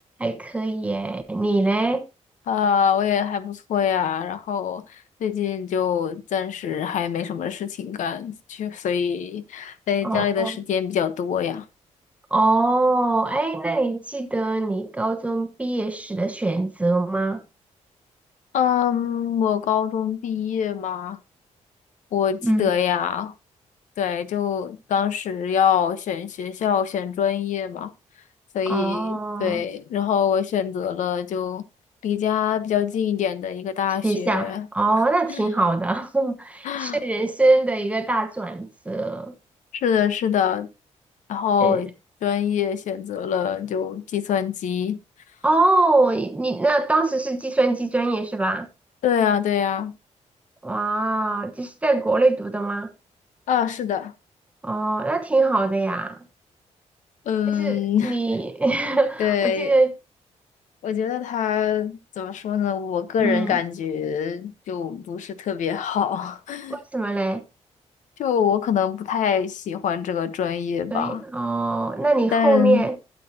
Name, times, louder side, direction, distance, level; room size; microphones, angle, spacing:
voice 1, 0.2-2.1 10.0-10.6 12.3-17.4 22.4-22.7 28.7-29.6 34.0-39.3 41.6-41.8 45.4-48.7 50.6-52.9 54.6-56.2 57.5-59.9 63.2-63.6 66.7-67.4 70.9-73.0, right 2 dB, 10° right, 1.1 m, -23 dB
voice 2, 2.5-11.6 18.5-21.2 22.1-23.3 24.0-27.9 28.5-31.6 32.0-34.7 35.3-35.5 36.6-37.0 39.7-40.7 41.3-41.9 42.2-45.0 49.0-50.0 53.5-54.1 57.2-58.2 59.2-59.7 60.8-66.8 68.2-71.2 72.3-72.9, left 8 dB, 85° left, 1.0 m, -24 dB
12.5 x 8.4 x 2.8 m
wide cardioid pair, 155°, 12 cm